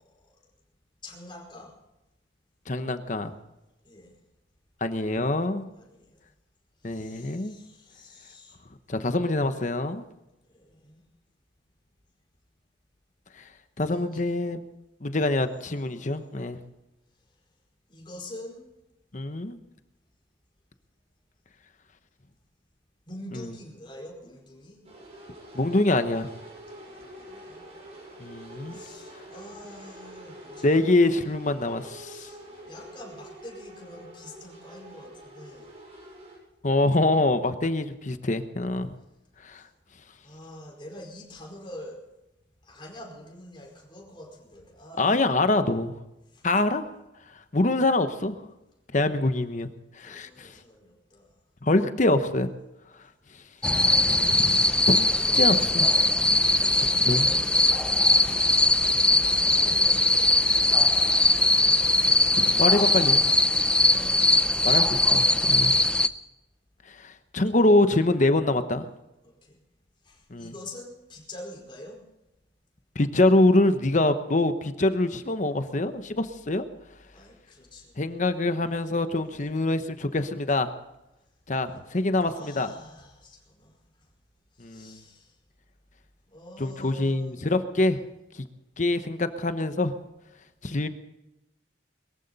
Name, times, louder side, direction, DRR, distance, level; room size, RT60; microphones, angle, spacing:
voice 1, 1.0-1.7 3.8-4.1 5.8-6.2 6.8-8.6 10.5-11.0 13.9-14.3 15.4-16.0 17.9-18.7 23.1-24.8 26.8-27.6 28.7-30.9 32.0-32.4 32.7-35.7 40.2-42.0 42.6-45.2 46.3-46.4 50.0-51.2 54.2-56.2 56.6-57.0 58.4-59.1 59.4-60.5 63.9-65.0 67.8-67.9 69.2-69.6 70.0-72.0 77.1-78.1 81.7-81.9 82.2-83.7 84.6-85.3 86.3-87.7, left 1 dB, 25° left, 1 dB, 4.8 m, -46 dB
voice 2, 2.7-3.3 4.8-5.7 6.8-7.6 8.9-10.0 13.8-14.6 15.0-16.6 19.1-19.6 23.3-23.5 25.5-26.3 28.2-28.8 30.6-32.3 36.6-38.9 39.4-39.6 45.0-45.9 46.4-46.8 47.5-48.3 48.9-49.7 50.0-50.5 51.6-52.5 54.9-55.1 55.3-55.9 57.0-57.4 62.5-63.3 64.6-64.9 65.1-65.7 66.9-68.9 70.3-70.5 72.9-76.7 78.0-80.7 81.5-82.7 84.6-85.0 86.6-88.0 88.8-89.9 90.6-90.9, left 2 dB, 45° left, 10 dB, 1.0 m, -24 dB
sound 1, 24.8-36.4, right 1 dB, 35° right, 6.6 m, -46 dB
sound 2, 53.6-66.1, left 2 dB, 5° left, 0.5 m, -21 dB
22.0 x 14.5 x 4.1 m, 0.94 s
head